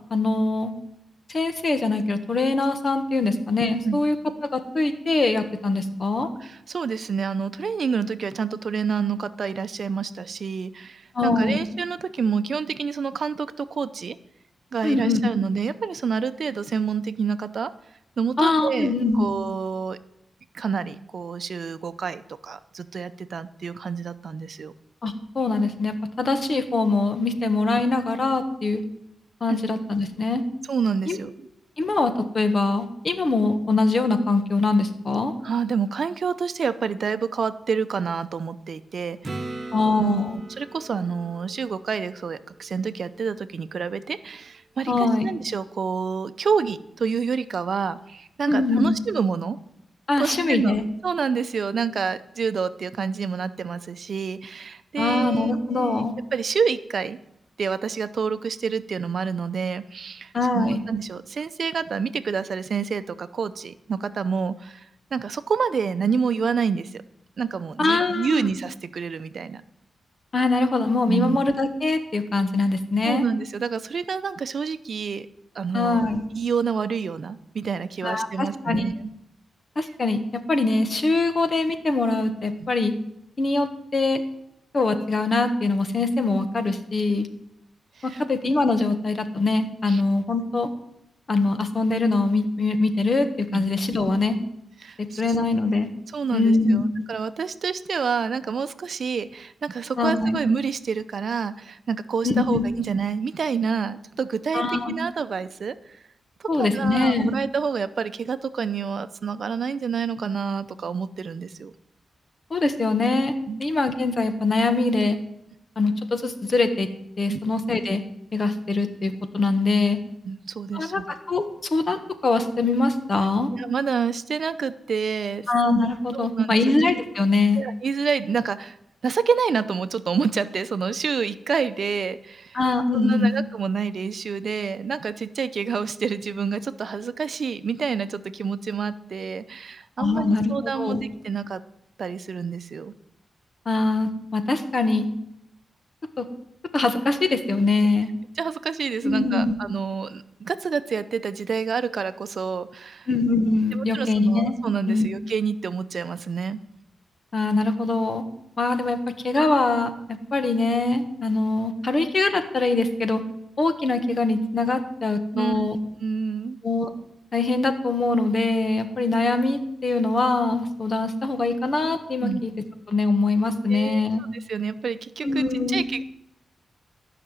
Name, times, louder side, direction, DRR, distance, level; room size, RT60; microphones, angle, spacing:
voice 1, 0.1-0.7 1.3-4.1 4.5-6.3 11.1-11.7 14.8-15.3 18.4-19.4 25.0-28.8 29.4-30.4 31.1-31.2 31.8-35.3 39.7-40.4 44.9-45.3 48.5-49.0 50.1-50.8 55.0-56.1 60.3-60.8 67.8-68.5 70.3-73.2 75.7-76.2 78.0-78.8 79.7-80.2 80.5-82.9 83.4-83.7 83.9-84.2 84.7-87.3 88.0-90.7 91.3-94.4 95.2-95.9 96.3-96.8 100.0-100.4 102.2-102.8 104.5-104.9 106.5-107.3 112.5-113.3 113.6-115.2 115.8-116.9 117.2-118.0 118.3-120.0 120.7-121.0 121.3-123.5 125.5-127.6 132.5-133.4 140.0-141.0 143.6-145.1 146.2-146.3 146.7-148.1 149.0-149.5 153.1-154.5 154.9-155.1 157.3-158.2 158.6-159.0 159.2-163.2 163.6-165.8 166.6-166.9 167.3-172.5 172.9-174.2 175.2-175.8, left 3 dB, 45° left, 8 dB, 1.5 m, -23 dB
voice 2, 6.4-14.2 14.7-17.7 18.2-20.0 20.5-24.7 29.5-29.6 30.7-31.5 35.4-40.2 40.6-49.6 50.2-50.7 51.0-56.0 56.3-57.2 57.6-64.9 65.1-67.0 67.4-69.6 71.1-71.4 73.0-75.3 75.5-76.0 76.3-78.9 82.6-82.7 88.0-88.2 89.9-90.0 93.5-93.7 94.8-95.2 96.1-106.0 106.4-111.7 113.5-113.6 117.3-117.4 120.3-121.1 123.6-125.5 126.1-126.6 127.6-128.8 129.0-132.6 132.9-141.6 142.0-142.9 148.4-153.1 153.7-156.6 165.3-165.7 166.0-166.6 172.2-172.4 173.7-174.0 174.5-176.0, right 6 dB, 65° right, 13 dB, 0.6 m, -28 dB
Acoustic guitar / Strum, 39.2-43.0 47.8-47.9, right 2 dB, 35° right, 1.2 m, -39 dB
14.0 x 5.9 x 9.0 m, 0.82 s
cardioid pair, 70°, 0 cm